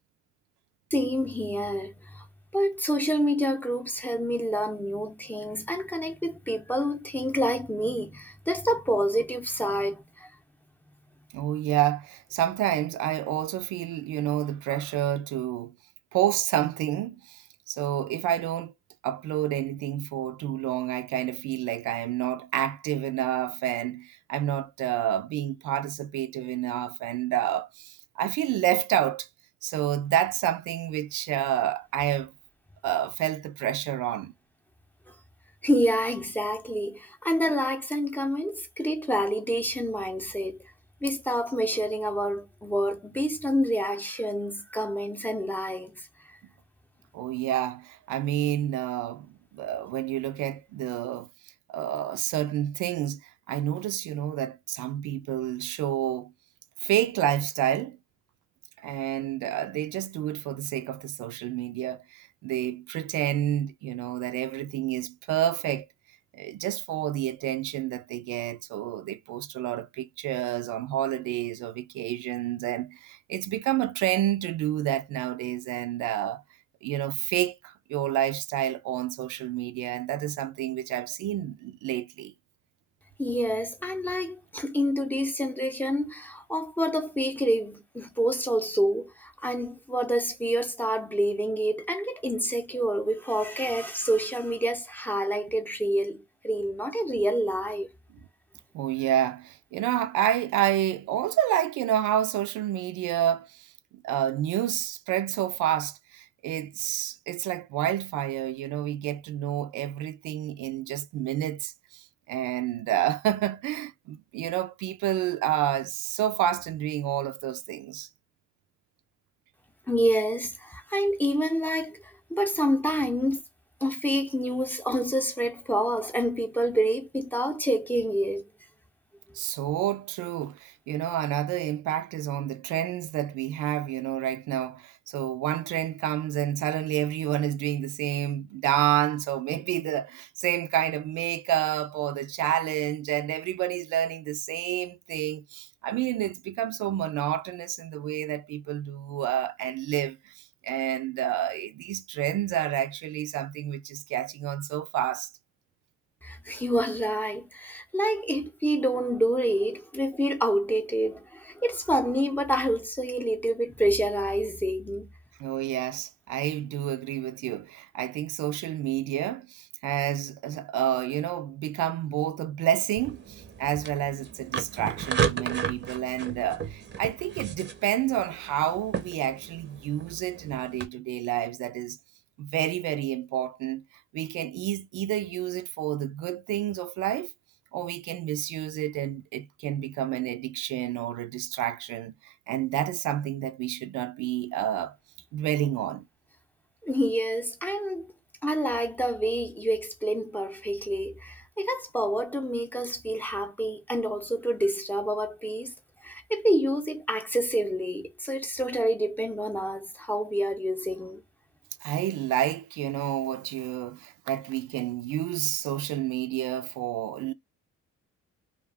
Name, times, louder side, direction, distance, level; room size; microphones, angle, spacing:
voice 1, 0.9-2.3 2.5-10.3 35.6-40.6 41.0-46.4 83.2-97.9 119.9-123.4 123.8-128.4 156.2-165.1 196.8-198.1 198.4-205.7 206.0-211.2, equal, 5° left, 0.6 m, -28 dB
voice 2, 11.3-15.8 16.1-18.7 19.0-29.3 29.6-32.3 32.8-34.3 47.1-51.3 51.7-56.3 56.8-58.0 58.8-65.9 66.3-76.4 76.8-82.3 98.7-103.7 103.9-118.1 129.3-155.3 165.4-182.0 182.4-183.8 184.1-187.3 187.7-194.9 195.3-196.1 211.8-217.3, right 12 dB, 85° right, 0.5 m, -29 dB
sound 1, 173.0-180.9, right 7 dB, 35° right, 0.6 m, -34 dB
2.3 x 2.2 x 3.4 m
cardioid pair, 90°, 30 cm